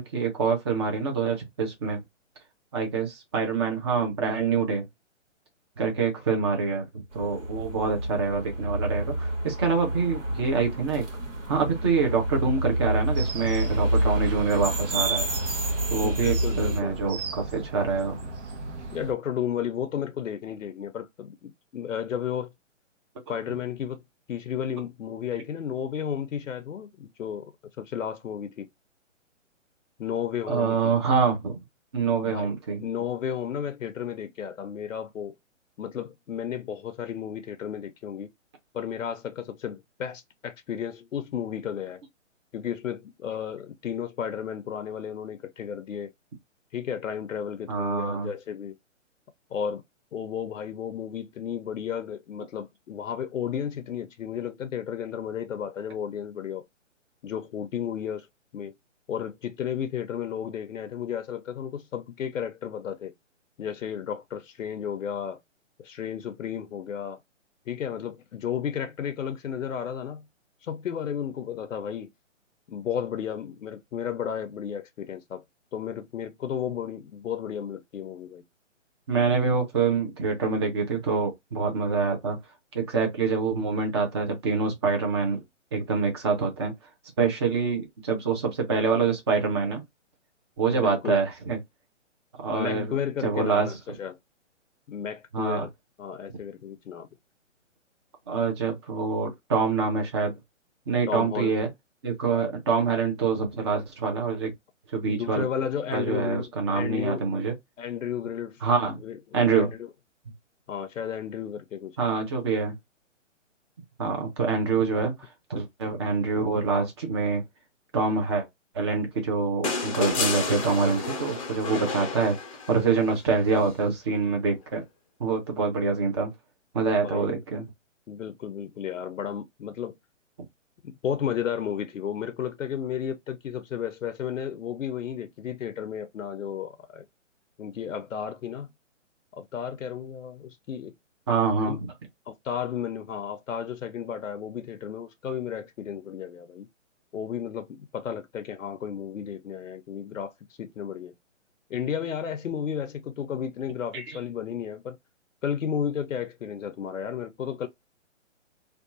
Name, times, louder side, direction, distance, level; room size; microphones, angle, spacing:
voice 1, 0.0-2.0 2.7-4.9 5.8-6.9 7.1-11.0 11.5-15.3 15.9-18.1 30.5-31.6 31.9-32.8 47.7-48.3 79.1-82.4 82.7-85.4 85.7-86.7 87.2-89.8 90.6-91.6 92.4-93.0 93.2-93.7 95.3-95.7 98.3-100.3 100.9-101.7 102.0-104.5 104.9-105.5 105.9-107.5 108.6-109.0 109.3-109.7 112.0-112.7 114.0-117.4 117.9-118.5 118.7-122.4 122.7-124.8 125.2-126.3 126.7-127.6 141.3-141.9 153.9-154.2, right 4 dB, 20° right, 0.5 m, -26 dB
london traffic, 7.1-16.8, right 1 dB, 80° right, 1.3 m, -28 dB
sound 1, 13.0-19.1, right 3 dB, 60° right, 0.8 m, -38 dB
voice 2, 16.0-17.0 18.9-22.5 23.3-24.0 24.3-28.7 30.0-31.0 32.2-32.5 32.8-35.4 35.8-38.3 38.7-42.0 42.5-46.1 46.7-48.8 49.5-49.8 50.1-56.7 57.2-58.3 58.5-58.7 59.1-63.1 63.6-65.4 65.8-67.2 67.7-70.2 70.6-72.1 72.7-75.4 75.7-78.4 90.7-91.2 92.5-94.2 94.9-95.7 96.0-97.1 101.1-101.5 105.1-107.3 107.8-108.6 109.0-109.9 110.7-112.0 127.0-127.3 128.1-130.0 130.8-137.1 137.6-138.7 139.3-140.9 141.6-141.8 142.3-146.7 147.1-150.3 150.6-151.1 151.7-155.0 155.4-157.7, left 8 dB, 80° left, 0.5 m, -33 dB
sound 2, 119.6-123.0 124.5-124.6, left 4 dB, 25° left, 0.5 m, -30 dB
2.6 x 2.3 x 2.4 m
figure-of-eight pair, 140°, 38 cm